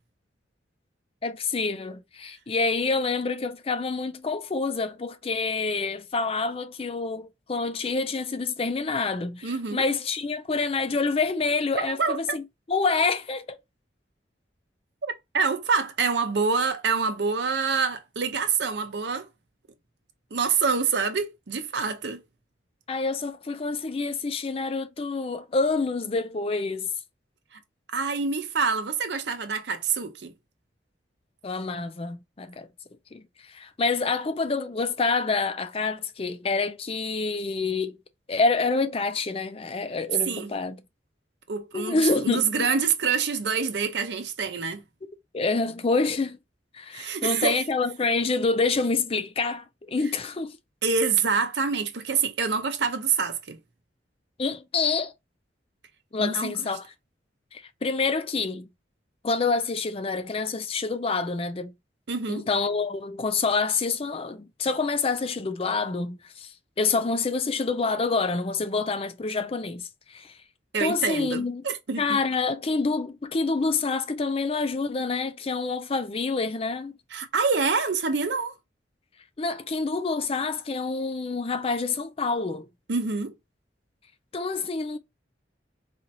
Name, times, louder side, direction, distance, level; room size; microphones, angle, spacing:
voice 1, 1.2-13.6 22.9-26.9 31.4-32.7 33.1-38.0 38.3-40.8 41.7-42.7 45.3-46.4 46.7-50.6 54.4-55.1 56.1-56.9 57.5-58.7 59.2-61.7 62.3-70.3 70.8-71.6 72.0-76.9 79.4-82.7 84.3-85.0, left 4 dB, 30° left, 0.4 m, -27 dB
voice 2, 9.4-9.8 11.7-12.4 15.0-19.3 20.3-22.2 27.9-30.3 40.3-40.5 41.5-44.8 46.9-47.6 50.8-53.6 56.2-56.5 62.1-62.5 70.7-72.0 77.1-78.5 82.9-83.3, right 5 dB, 70° right, 0.7 m, -26 dB
4.2 x 2.9 x 2.6 m
head